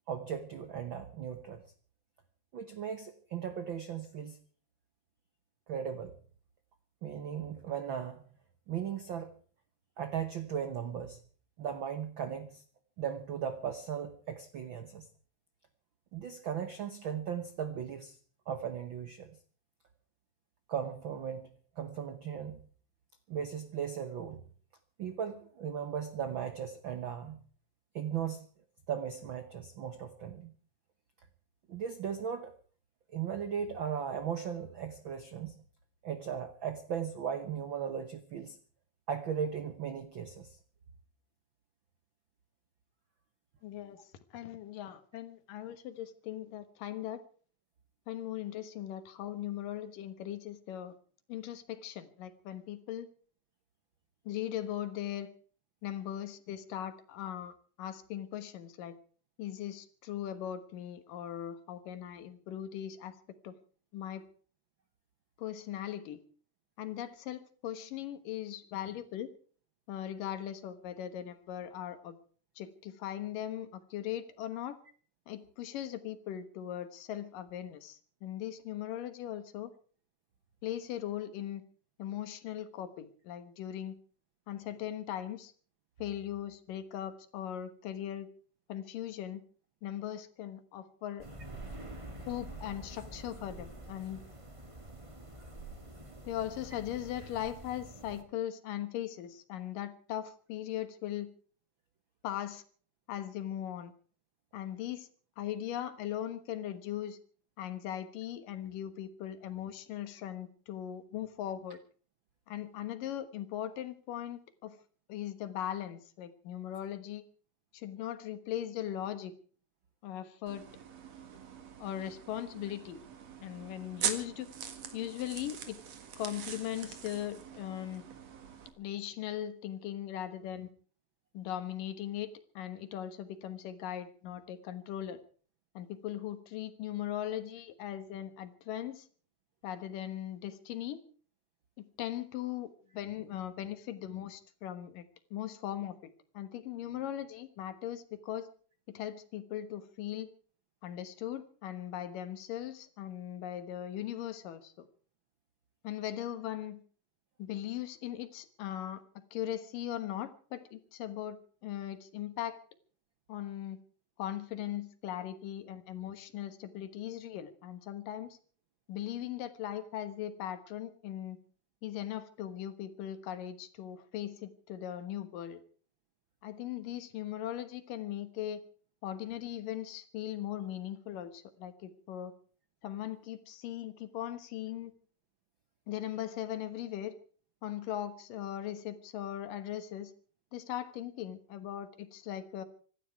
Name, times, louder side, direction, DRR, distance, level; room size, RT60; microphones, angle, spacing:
voice 1, 0.1-1.6 2.5-4.4 5.7-6.1 7.0-8.2 8.7-9.3 10.0-11.2 11.6-12.6 13.0-15.1 16.1-18.2 18.5-19.4 20.7-21.5 21.8-22.6 23.3-24.4 25.0-27.4 27.9-28.5 28.9-30.5 31.7-32.5 33.1-35.5 36.0-38.6 39.1-40.6, right 8 dB, 85° right, 10 dB, 1.0 m, -37 dB
voice 2, 43.6-44.0 44.3-47.2 48.1-50.9 51.3-53.1 54.3-55.3 55.8-59.0 59.4-63.2 63.4-63.5 63.9-64.2 65.4-66.2 66.8-69.3 69.9-72.2 72.6-74.8 75.3-79.7 80.6-81.6 82.0-83.9 84.5-85.5 86.0-88.3 88.7-89.4 89.8-91.3 92.3-94.2 96.2-101.3 102.2-102.6 103.1-103.9 104.5-105.1 105.4-107.2 107.6-111.8 112.5-114.8 115.1-117.2 117.7-119.3 120.0-120.7 121.8-123.0 123.4-124.5 124.9-125.8 126.2-128.0 128.8-130.7 131.3-135.2 135.7-139.1 139.6-141.0 141.8-145.0 145.3-148.5 148.9-150.3 150.8-154.7 155.8-156.8 157.4-162.6 163.3-163.8 164.2-168.3 168.9-171.4 171.8-175.6 176.4-178.6 179.0-182.3 182.8-184.9 185.9-187.2 187.6-190.1 190.5-192.6, left 11 dB, 75° left, 11 dB, 2.9 m, -39 dB
Downtown Quebec City - lockdown, 91.2-98.2, right 1 dB, 15° right, 1.2 m, -47 dB
sound 1, 120.5-128.7, right 7 dB, 55° right, 2.8 m, -42 dB
25.5 x 11.5 x 4.7 m, 0.44 s
omnidirectional pair, 3.9 m